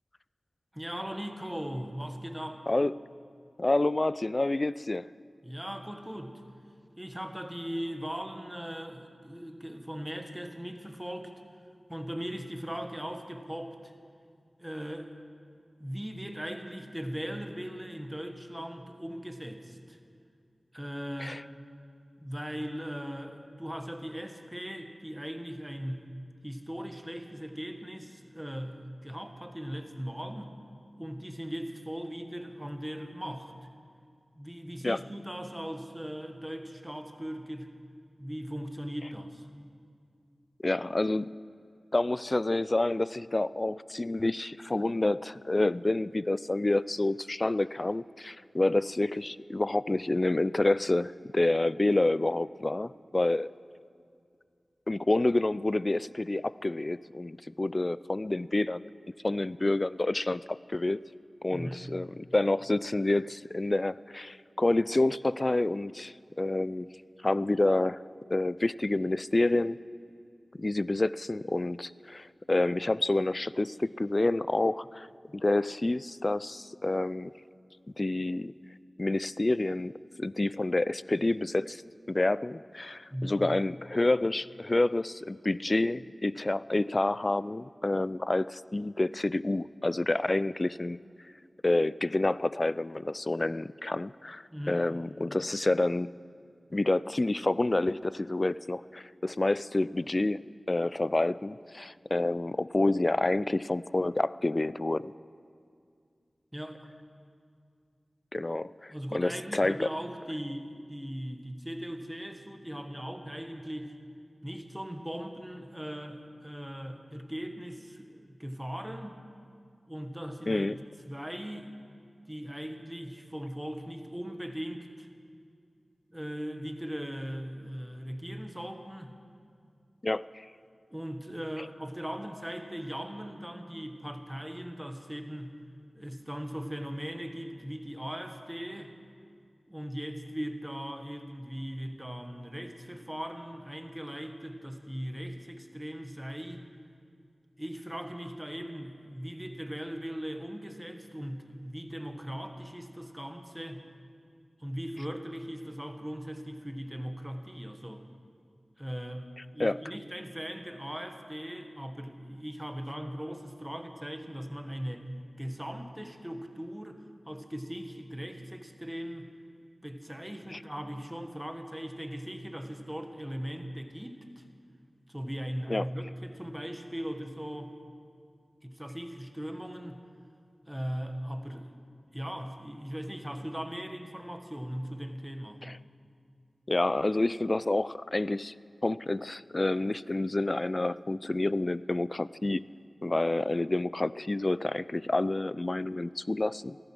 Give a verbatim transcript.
Ja, hallo Nico, was geht ab? Hall- Hallo Martin, na, wie geht's dir? Ja, gut, gut. Ich habe da die Wahlen äh, ge- von März gestern mitverfolgt und bei mir ist die Frage aufgepoppt, äh, wie wird eigentlich der Wählerwille in Deutschland umgesetzt? Äh, weil äh, du hast ja die S P, die eigentlich ein historisch schlechtes Ergebnis äh, gehabt hat in den letzten Wahlen und die sind jetzt voll wieder an der Macht. Wie, wie siehst Ja, du das als äh, deutscher Staatsbürger? Wie funktioniert das? ja, also da muss ich tatsächlich sagen, dass ich da auch ziemlich verwundert äh, bin, wie das dann wieder so zustande kam, weil das wirklich überhaupt nicht in dem Interesse der Wähler überhaupt war, weil im Grunde genommen wurde die S P D abgewählt und sie wurde von den Wählern und von den Bürgern Deutschlands abgewählt. Und Mhm. ähm, dennoch sitzen sie jetzt in der Koalitionspartei und ähm, haben wieder äh, wichtige Ministerien, die sie besetzen. Und ähm, ich habe sogar eine Statistik gesehen, auch in der es hieß, dass ähm, die Ministerien, die von der S P D besetzt werden, sogar Mhm. ein höheres, höheres Budget Etat, Etat haben ähm, als die der C D U, also der eigentlichen äh, Gewinnerpartei, wenn man das so nennen kann. Mhm. Ähm, und das ist ja dann wieder ziemlich verwunderlich, dass sie sogar jetzt noch das meiste Budget äh, verwalten, ähm, obwohl sie ja eigentlich vom Volk abgewählt wurden. Ja, Genau. also Und gut, das eigentlich hat zeigt, ja auch die, die, die C D U, C S U, die haben ja auch eigentlich nicht so ein Bombenergebnis äh, äh, Ergebnis gefahren. Und das sind eigentlich mhm, zwei, die eigentlich vom Volk nicht unbedingt äh, wieder äh, äh, regieren sollten. ja, Und äh, auf der anderen Seite jammern dann die Parteien, dass eben es dann so Phänomene gibt wie die AfD und jetzt wird da irgendwie wird da ein Rechtsverfahren eingeleitet, dass die rechtsextrem sei. Ich frage mich da eben, wie wird der Wählerwille umgesetzt und wie demokratisch ist das Ganze und wie förderlich ist das auch grundsätzlich für die Demokratie? Also äh, ich ja, bin nicht ein Fan der AfD, aber ich habe da ein großes Fragezeichen, dass man eine gesamte Struktur als gesichert rechtsextrem bezeichnet. Da habe ich schon Fragezeichen. Ich denke sicher, dass es dort Elemente gibt, so wie ein, ein ja. Höcke zum Beispiel oder so, gibt es da sicher Strömungen. Äh, aber ja, ich weiß nicht, hast du da mehr Informationen zu dem Thema? Ja, also ich finde das auch eigentlich komplett ähm, nicht im Sinne einer funktionierenden Demokratie, weil eine Demokratie sollte eigentlich alle Meinungen zulassen.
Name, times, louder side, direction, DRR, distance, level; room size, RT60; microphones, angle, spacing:
voice 1, 0.7-2.7 5.4-6.4 7.0-11.3 11.9-13.9 14.6-15.1 15.8-20.0 20.7-21.5 22.2-26.1 26.4-30.5 31.0-33.6 34.3-37.7 38.2-39.5 61.5-61.9 83.1-83.4 94.5-94.9 106.5-106.9 108.9-113.9 114.4-119.2 119.9-120.8 121.1-121.8 122.3-125.1 126.1-129.2 130.9-135.6 135.9-138.9 139.7-146.7 147.6-153.9 154.6-158.1 158.8-165.1 165.4-169.3 169.8-174.4 175.1-177.8 178.6-180.0 180.7-181.7 182.1-185.6, equal, 10° right, 6 dB, 1.4 m, -39 dB
voice 2, 3.6-5.1 21.2-21.4 34.8-35.0 40.6-41.3 41.9-53.5 54.9-58.9 59.2-61.0 61.4-66.9 67.2-68.0 68.3-69.8 70.6-75.1 75.3-77.3 78.0-78.5 79.0-81.8 82.1-91.0 91.6-96.1 96.7-105.1 108.3-109.9 120.5-120.8 130.0-130.5 159.6-159.8 170.5-170.6 175.7-175.8 185.6-185.8 186.7-188.5 188.8-192.7 193.0-196.8, left 2 dB, 40° left, 18 dB, 0.3 m, -28 dB
16.5 x 14.0 x 6.1 m, 2.3 s
wide cardioid pair, 45°, 0 cm